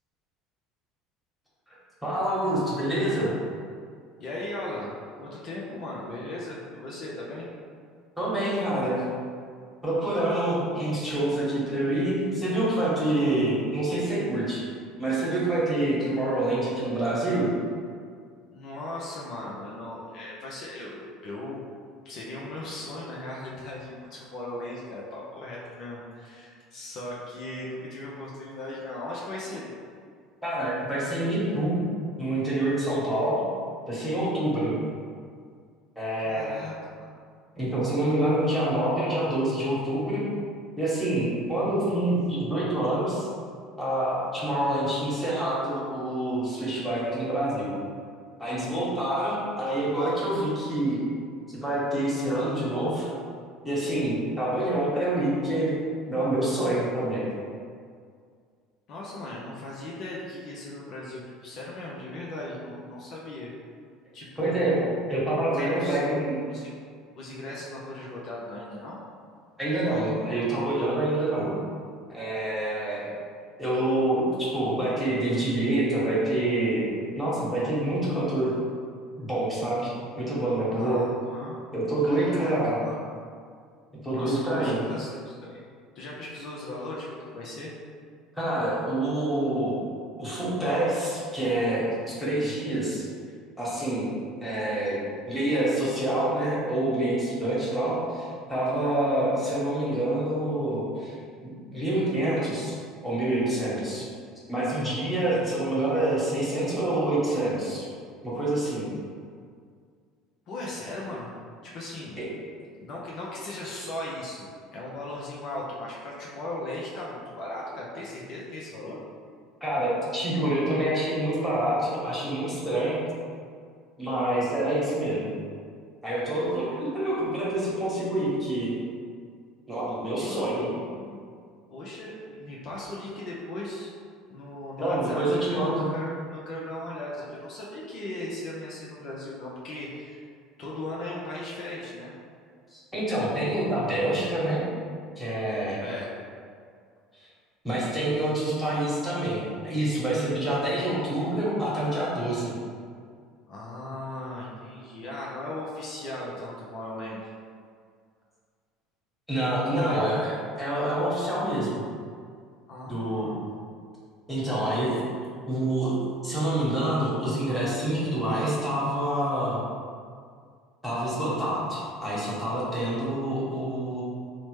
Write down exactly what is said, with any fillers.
Fala, Augusto, beleza? E aí, Alan? Quanto tempo, mano? Beleza? E você, tá bem? Tô bem, cara. Procurando uns shows aqui pra eu ir. Você viu que vai ter. Não sei se você curte, mas você viu que vai ter Tomorrowland aqui no Brasil? Nossa, mano, eu não, é, vai ser, eu, eu, seria o meu sonho, na realidade, ir no Tomorrowland, cara, papo reto mesmo. Só que nunca tive a oportunidade, não. Onde que vai ser? Cara, vai ser em Itu, no interior de São Paulo. Vai ser em outubro. É, Caraca, mano. Então, se não me engano, é dia nove ou dia doze de outubro. E assim, quando eu fiz dezoito anos, a Tomorrowland tinha encerrado os festivais aqui no Brasil. Aí eles voltaram, aí agora que eu vi que, que vai ter esse ano de novo, e assim, tava olhando pra eu ir, porque não é o meu sonho também. Nossa, mano, eu não fazia ideia do que que ia ser no Brasil. Tipo, sério mesmo, de verdade, não, não sabia. Pois é, Tipo, eu tava mas vendo, vai os, em. os, in- os ingressos não foram esgotados ainda, não? Ainda não, eu tava olhando, ainda não. É, eu, tipo, vai ter David Guetta, vai ter. Nossa, vai ter muito cantor bom, sabe? Muita banda boa. Aham. Eu tô doido Caraca, pra. mano. Eu tô doido Nossa, eu tô pra ir. ansioso também pra ir. Tu já pesquisou os valores, quanto que vai ser? Cara, o, o Full Pass, que é os três dias, assim, é, meia social, né, ou meia estudante e tal, tava, se eu não me engano, mil e quinhentos ou mil e oitocentos. Mas o dia, se eu não me engano, é seiscentos ou oitocentos, uma coisa assim. Pô, é sério, mano? Tipo assim, E- não que não que seja só isso. É um valorzinho alto, mas pra Tomorrowland tá muito barato, cara. Tem certeza que é esse valor? Cara, te juro, eu também achei muito barato, achei muito estranho, mas era isso mesmo. Aí eu tô, tô doido pra pra ver se eu consigo ir, porque, não, meu sonho. Poxa, me passa o link depois no, no Não, WhatsApp depois eu que eu te quero, que eu mando. quero, eu quero dar uma olhada também. Eu não sabia que esse ano ia ser no Brasil, não, porque todo ano é um país diferente, né? Então, tem o da Bélgica, né? Que é. É. Mas tem em outros países também. Isso, vai ser do dia dez de outubro até o dia doze. Ah, entendi. Ah, não é o oficial então, Tomorrowland. Não, não, é, é, é o oficial mesmo. Do. Ah, Então, aí, o, se eu não me engano, os ingressos individuais estavam tava, tava esgotado. Aí só tava tendo o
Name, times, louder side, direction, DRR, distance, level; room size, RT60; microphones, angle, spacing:
voice 1, 2.0-3.3 8.2-9.0 9.8-14.6 15.0-17.5 30.4-31.8 32.1-33.5 33.9-34.8 35.9-36.5 37.5-40.2 40.8-43.3 43.8-47.7 48.4-51.0 51.5-53.1 53.6-55.7 56.1-57.3 64.4-66.4 69.6-71.5 72.1-73.1 73.6-76.9 77.2-78.5 79.2-79.9 80.2-81.0 81.7-82.8 84.0-84.8 88.3-89.8 90.2-93.0 93.6-94.1 94.4-95.0 95.3-101.1 101.4-102.8 103.0-104.1 104.5-107.9 108.2-108.9 112.2-112.3 119.6-123.0 124.0-125.3 126.0-128.7 129.7-130.7 134.8-135.8 142.7-144.7 145.2-145.8 147.6-152.5 159.3-161.8 162.8-163.3 164.3-165.1 165.5-165.9 166.2-169.6 170.8-174.0, right 1 dB, 5° left, -9 dB, 1.3 m, -27 dB
voice 2, 4.2-7.5 18.5-21.6 22.0-29.7 36.2-37.1 58.9-63.5 64.1-65.0 65.5-66.8 67.2-69.0 80.7-81.6 82.0-83.0 84.1-85.7 85.9-87.7 110.5-111.3 111.6-112.2 112.8-119.0 130.1-131.2 131.7-133.9 134.3-135.6 135.9-140.3 140.6-142.1 145.8-146.1 153.5-157.3 159.7-160.0 162.7-163.5, left 1 dB, 55° left, -5 dB, 0.5 m, -38 dB
3.0 x 2.1 x 3.1 m, 2.1 s
hypercardioid pair, 75°, 0 cm